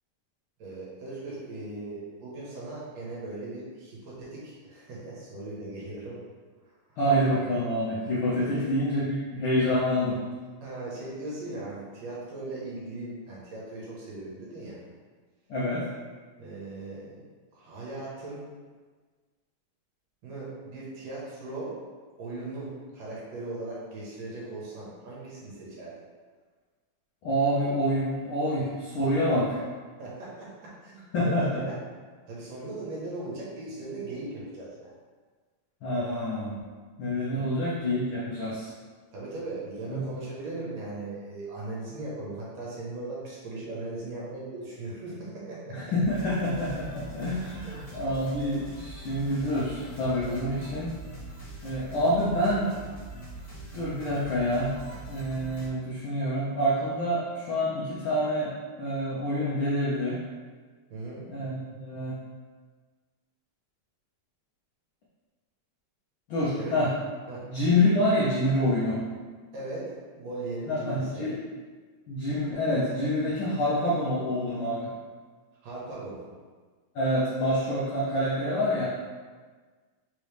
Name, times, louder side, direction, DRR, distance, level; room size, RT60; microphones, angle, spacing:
voice 1, 0.6-6.2 8.4-8.7 10.6-14.8 16.4-17.1 17.5-18.4 20.2-21.8 22.2-25.9 30.0-30.5 30.8-31.8 32.3-34.9 37.3-37.6 39.1-45.8 47.6-47.7 60.9-61.3 66.5-66.7 67.3-67.4 69.5-71.3 75.6-76.2, right 2 dB, 70° right, -6 dB, 2.2 m, -38 dB
voice 2, 7.0-10.2 15.5-15.9 27.2-29.5 31.1-31.6 35.8-36.6 37.0-38.7 39.9-40.1 45.7-50.9 51.6-52.7 53.7-54.7 55.1-58.5 58.8-60.2 61.3-62.2 66.3-66.9 67.4-69.0 70.7-71.4 72.1-74.9 76.9-78.9, equal, 80° left, -7 dB, 1.1 m, -27 dB
sound 1, 46.0-55.7, right 2 dB, 55° left, 0.4 m, -43 dB
5.2 x 3.1 x 3.3 m, 1.5 s
omnidirectional pair, 3.3 m